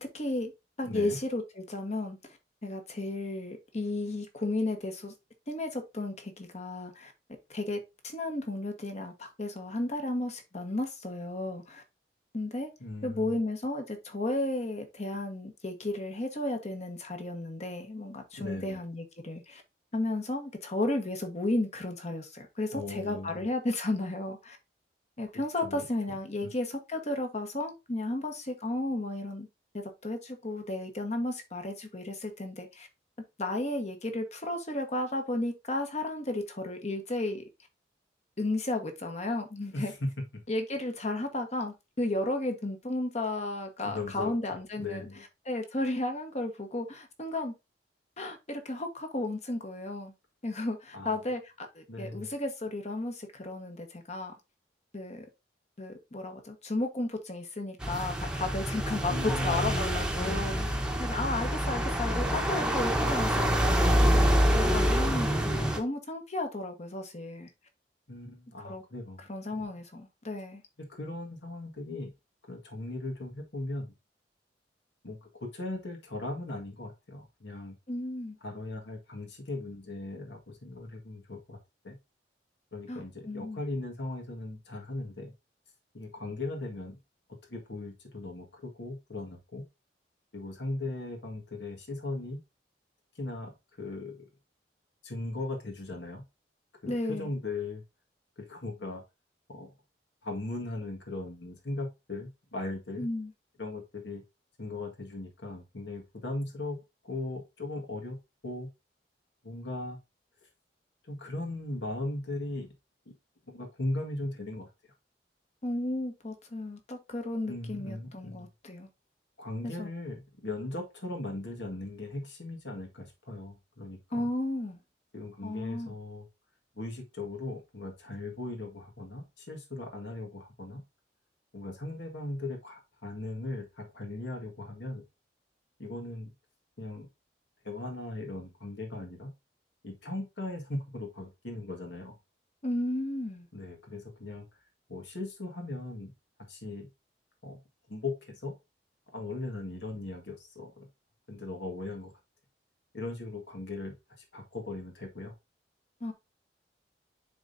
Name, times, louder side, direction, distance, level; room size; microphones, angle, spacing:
voice 1, 0.0-0.5 0.8-2.2 2.6-5.1 5.5-7.1 7.5-11.8 12.3-12.7 13.0-19.6 19.9-24.6 25.2-29.5 29.7-32.9 33.4-37.4 38.4-39.9 40.5-45.1 45.5-47.5 48.2-50.1 50.4-54.3 54.9-55.3 55.8-67.5 68.6-68.8 69.3-70.6 77.9-78.4 82.9-83.6 96.9-97.3 103.0-103.3 115.6-118.9 119.8-119.9 124.1-124.8 125.4-125.9 142.6-143.5 156.0-156.1, left 2 dB, 40° left, 1.2 m, -33 dB
voice 2, 0.8-1.2 12.8-13.4 18.4-18.8 22.7-23.5 25.6-26.2 26.4-26.5 39.7-40.0 40.3-40.4 43.8-44.3 44.8-45.2 50.9-51.2 51.9-52.3 59.1-59.8 60.2-60.9 68.1-69.2 69.5-69.7 70.8-72.1 72.5-73.9 75.0-77.8 78.4-81.6 81.8-82.0 82.7-85.3 85.9-87.0 87.5-89.6 90.3-92.4 93.2-93.5 93.8-94.3 95.0-96.2 96.8-97.8 98.4-99.0 99.5-99.7 100.2-103.1 103.6-104.2 104.6-106.8 107.0-108.2 108.4-108.7 109.4-110.0 111.1-112.7 113.1-113.2 113.5-114.7 117.4-118.5 119.4-124.3 125.1-126.3 126.8-130.8 131.5-135.0 135.8-136.3 136.8-137.1 137.6-139.3 139.8-142.1 143.5-144.5 144.9-146.1 146.4-146.9 147.4-147.6 147.9-148.5 149.1-150.9 151.3-152.1 152.9-153.9 154.3-155.3, left 2 dB, 90° left, 1.7 m, -38 dB
sound 1, 57.8-65.8, equal, 5° right, 0.9 m, -26 dB
10.0 x 3.8 x 2.7 m
head